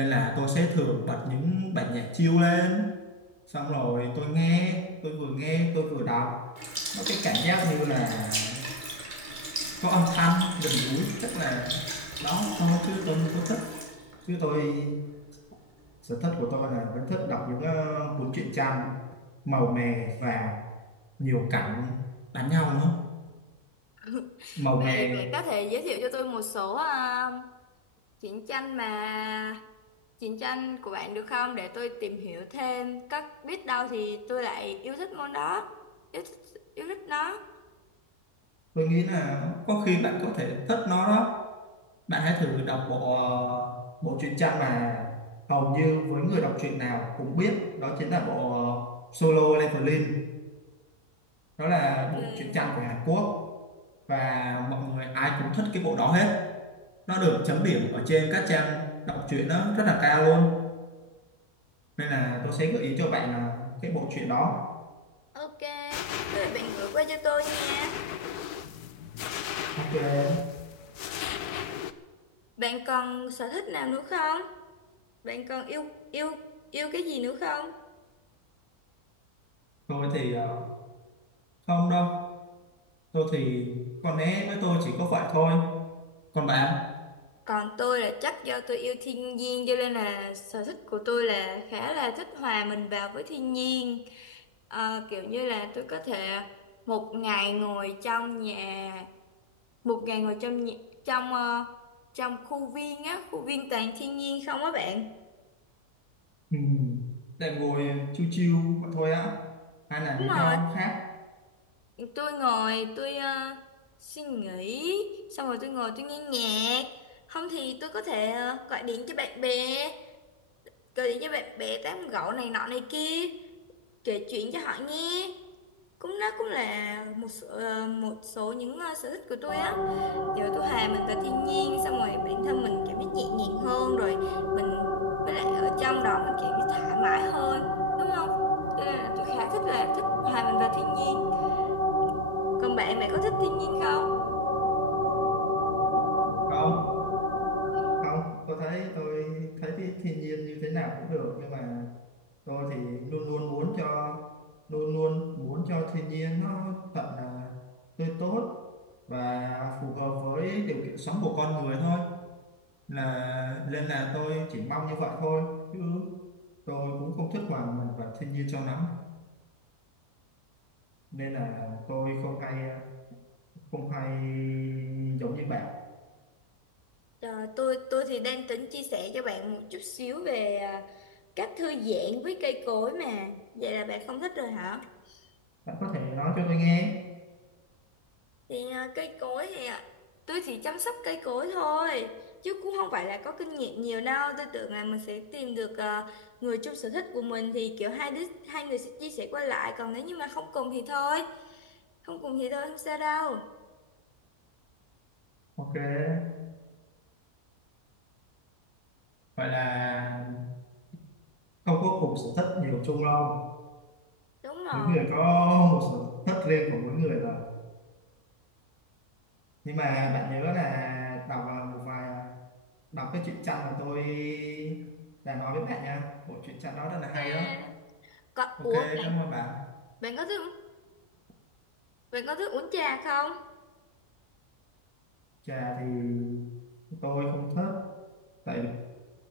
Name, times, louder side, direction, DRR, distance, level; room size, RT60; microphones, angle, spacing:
voice 1, 0.0-2.9 3.5-6.4 6.9-8.7 9.8-11.8 12.2-13.6 14.3-15.0 16.0-19.0 19.5-20.6 21.2-22.0 22.3-23.0 24.6-25.2 38.7-41.3 42.1-43.8 44.0-45.2 45.5-48.9 49.1-50.2 51.6-53.4 54.1-56.4 57.1-58.9 59.1-60.6 62.0-64.6 69.8-70.5 79.9-80.7 81.7-82.2 83.1-85.7 86.3-86.9 106.5-107.0 107.4-109.4 109.9-110.9 146.5-146.8 148.0-151.9 152.5-154.2 154.7-157.6 158.0-158.5 159.1-162.1 162.9-166.1 166.7-168.9 171.1-172.9 173.7-175.7 185.7-187.0 205.6-206.3 209.4-210.5 211.7-213.4 214.7-217.5 219.6-222.3 222.9-224.8 225.2-227.5 228.7-229.6 235.5-236.4 236.9-237.8 238.5-238.7, equal, 5° left, 0 dB, 2.2 m, -28 dB
Sink (filling or washing) / Liquid, 6.6-15.1 15.8-15.9, right 1 dB, 30° right, 2.9 m, -35 dB
voice 2, 24.0-27.5 28.2-29.6 30.2-35.7 36.1-36.3 36.8-37.4 51.7-51.8 52.1-52.7 65.3-68.0 72.6-74.5 75.2-76.5 76.7-77.7 87.5-94.4 94.7-96.5 96.9-99.1 99.8-100.8 101.1-101.8 102.1-105.2 110.2-110.6 112.0-113.6 114.0-116.9 117.3-120.0 121.0-123.4 124.0-125.4 126.0-135.0 135.2-137.7 138.0-138.3 138.8-141.7 142.6-144.1 177.2-180.9 181.4-185.2 188.5-189.8 190.3-192.1 192.4-201.7 202.0-203.5 214.4-215.1 227.1-227.7 228.1-229.1 230.0-230.5 232.1-233.4, left 6 dB, 45° left, 12 dB, 0.7 m, -32 dB
sound 1, 65.9-71.9, left 10 dB, 90° left, 1.2 m, -36 dB
sound 2, 129.5-148.1, left 2 dB, 25° left, 3.0 m, -28 dB
18.0 x 7.2 x 9.2 m, 1.3 s
omnidirectional pair, 1.6 m